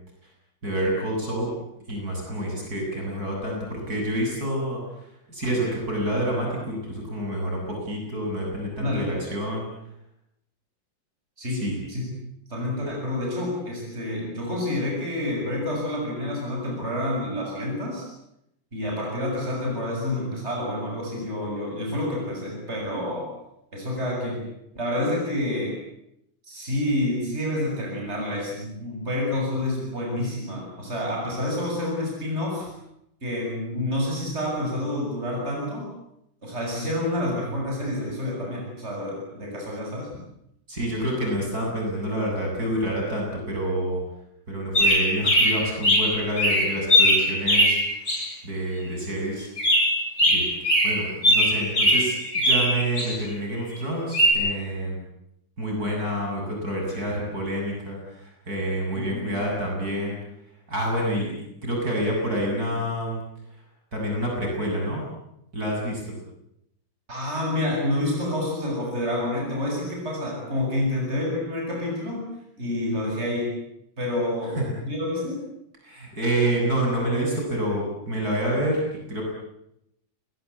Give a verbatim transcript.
de Better Call Saul, y más como dices que, que ha mejorado tanto, porque yo he visto, sí, eso, que por el lado dramático incluso como mejora un poquito, no depende tanto de la Ándale. acción. Sí, Sí, sí, sí, totalmente de acuerdo. De hecho, este, yo consideré que Better Call Saul la primera y la segunda temporada eran las lentas, y a partir de la tercera temporada es donde empezaba lo bueno, algo así. Yo, yo, yo fue lo que pensé, pero eso cada quien. La verdad es de que sí, sí debes de terminarla. Es, Better Call Saul es buenísima. O sea, a pesar de solo ser un spin-off, que no sé si estaba pensado durar tanto, o sea, hicieron una de las mejores series de la historia también. O sea, de, de casualidad, ¿sabes? sí, yo creo que no estaban pensando la verdad que durara tanto, pero, pero bueno, fue digamos que un buen regalo de, de las producciones de, de series. Oye, bueno, no sé, entonces ya me, me terminé Game of Thrones, eh, muy buena, muy controversial, muy polémica, eh, muy bien cuidada también. Ah, bueno, y creo que había por ahí una, también una precuela, ¿no? ¿La has visto? Ah, mira, no he visto House of the, of the Dragon, ¿eh? Te voy a decir qué pasa. Como que intenté ver el primer capítulo y lo dejé ahí. Pero, ¿tú ya lo viste? Eh, no, no me la he visto, pero me la voy a ver y creo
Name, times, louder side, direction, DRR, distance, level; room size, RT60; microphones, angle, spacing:
voice 1, 0.6-1.5 1.9-4.8 5.3-9.7 11.5-11.7 40.7-44.0 44.5-48.0 48.4-49.5 50.3-50.4 50.8-55.0 55.6-60.2 60.7-61.3 61.6-63.2 63.9-65.0 65.5-66.1 74.5-74.7 75.8-79.2, right 1 dB, 50° right, -1 dB, 8.6 m, -28 dB
voice 2, 12.5-18.1 18.7-23.3 23.7-24.4 24.7-25.7 26.4-32.7 33.2-35.9 36.4-40.1 58.9-59.2 67.1-72.2 72.6-73.5 74.0-74.6 74.8-75.4, left 1 dB, 30° right, -1 dB, 7.9 m, -28 dB
sound 1, 44.7-46.1 46.4-48.2 49.6-53.1 54.1-54.3, equal, 45° left, 8.4 m, -20 dB
28.5 x 21.5 x 8.5 m, 0.80 s
omnidirectional pair, 2.1 m